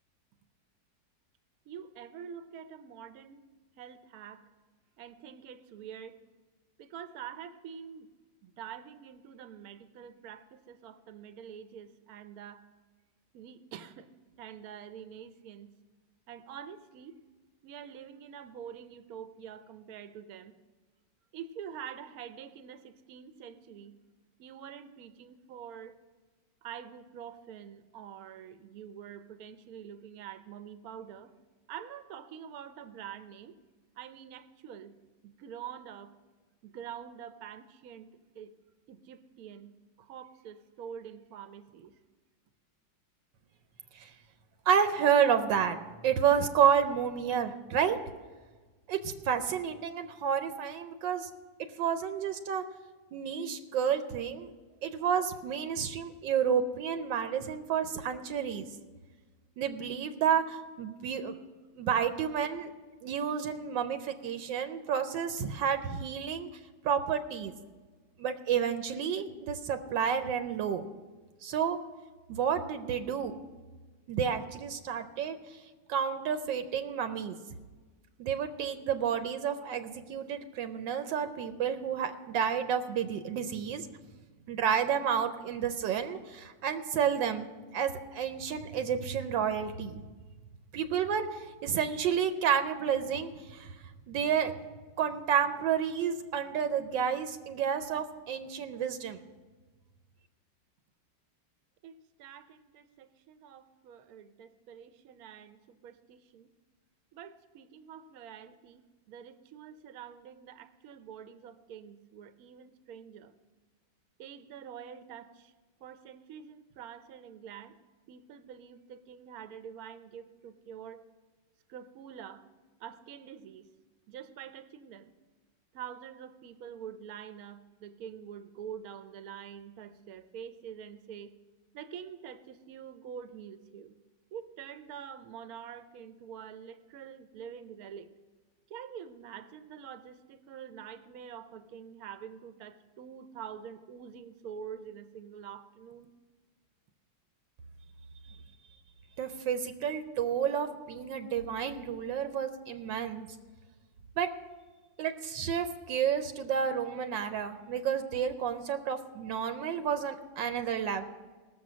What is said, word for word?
You ever look at a modern health hack and think it's weird? Because I have been diving into the medical practices of the Middle Ages and the re- and the Renaissance, and honestly, we are living in a boring utopia compared to them. If you had a headache in the sixteenth century, you weren't reaching for ibuprofen or you were potentially looking at mummy powder. I'm not talking about a brand name. I mean actual, ground up, ground up ancient E- Egyptian corpses sold in pharmacies. I've heard of that. It was called Momir, right? It's fascinating and horrifying because it wasn't just a niche girl thing, it was mainstream European medicine for centuries. They believed the bu- bitumen used in mummification process had healing properties, but eventually the supply ran low. So, what did they do? They actually started counterfeiting mummies. They would take the bodies of executed criminals or people who had died of di- disease, dry them out in the sun, and sell them as ancient Egyptian royalty. People were essentially cannibalizing their contemporaries under the guise, guise of ancient wisdom. It's that intersection of uh, desperation and superstition. But speaking of loyalty, the rituals surrounding the actual bodies of kings were even stranger. Take the royal touch. For centuries in France and England, people believed the king had a divine gift to cure scrofula, a skin disease, just by touching them. Thousands of people would line up, the king would go down the line, touch their faces, and say, "The king touches you, God heals you." It turned the monarch into a literal living relic. Can you imagine the logistical nightmare of a king having to touch two thousand oozing sores in a single afternoon? The physical toll of being a divine ruler was immense. But let's shift gears to the Roman era because their concept of normal was on another level.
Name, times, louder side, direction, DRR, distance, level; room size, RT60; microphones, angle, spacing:
voice 1, 1.7-3.5 3.8-4.5 5.0-6.2 6.8-8.1 8.4-12.6 13.3-14.1 14.4-15.7 16.3-17.1 17.6-20.6 21.3-24.0 24.4-25.9 26.6-31.3 31.7-33.5 34.0-34.9 35.2-36.1 36.6-38.5 38.9-42.0 101.8-101.9 102.2-106.5 107.1-113.3 114.2-115.5 115.8-117.7 118.1-121.0 121.7-122.5 122.8-123.7 124.1-125.1 125.7-131.4 131.7-133.9 134.3-138.1 138.7-146.1, right 8 dB, 65° right, 11 dB, 1.0 m, -46 dB
voice 2, 44.7-45.8 46.0-48.0 48.9-51.3 51.6-52.6 53.1-54.5 54.8-58.7 59.6-61.4 61.8-62.7 63.0-66.5 66.8-67.5 68.2-70.9 71.4-71.8 72.3-73.4 74.1-75.4 75.9-77.4 78.2-83.9 84.5-87.5 87.7-90.0 90.7-93.7 94.1-94.5 95.0-99.2 149.2-153.3 154.2-154.3 155.0-161.0, right 8 dB, 80° right, 8 dB, 1.4 m, -30 dB
17.5 x 6.9 x 6.1 m, 1.3 s
omnidirectional pair, 2.0 m